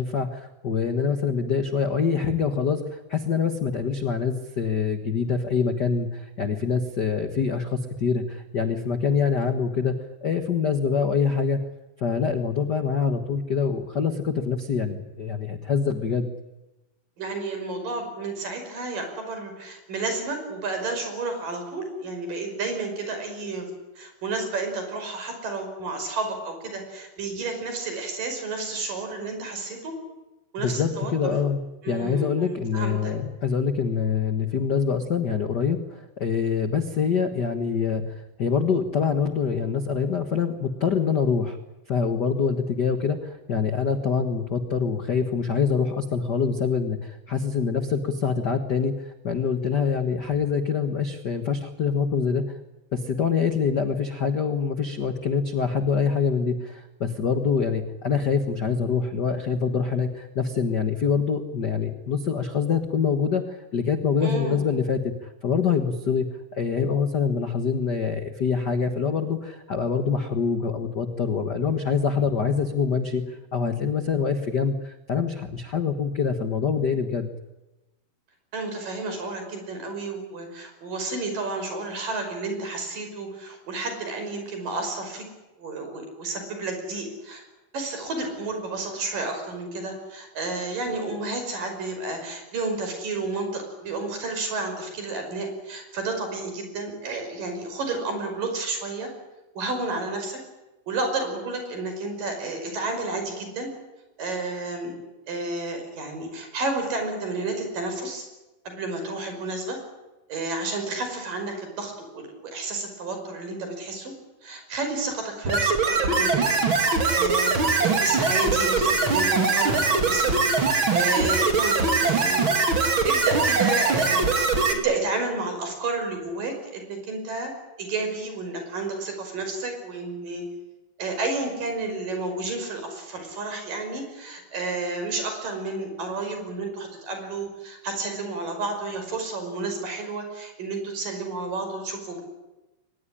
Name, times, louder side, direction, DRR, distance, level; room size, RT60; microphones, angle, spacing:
voice 1, 0.0-9.9 10.2-11.6 12.0-16.3 30.6-31.6 31.9-41.6 41.9-52.5 52.9-66.3 66.5-77.3, left 6 dB, 60° left, 8 dB, 1.1 m, -25 dB
voice 2, 17.2-23.7 24.0-29.9 30.5-31.3 31.8-33.1 64.2-64.6 78.5-85.3 85.6-87.4 87.7-99.1 99.6-100.4 100.9-103.7 104.2-105.0 105.3-108.3 108.7-109.8 110.3-114.1 114.4-116.5 117.1-120.3 120.9-122.6 123.0-127.5 127.8-130.4 131.0-142.2, right 3 dB, 65° right, 5 dB, 7.0 m, -31 dB
sound 1, 115.4-124.7, right 4 dB, 35° right, 3.2 m, -22 dB
23.5 x 20.5 x 10.0 m, 1.0 s
omnidirectional pair, 4.2 m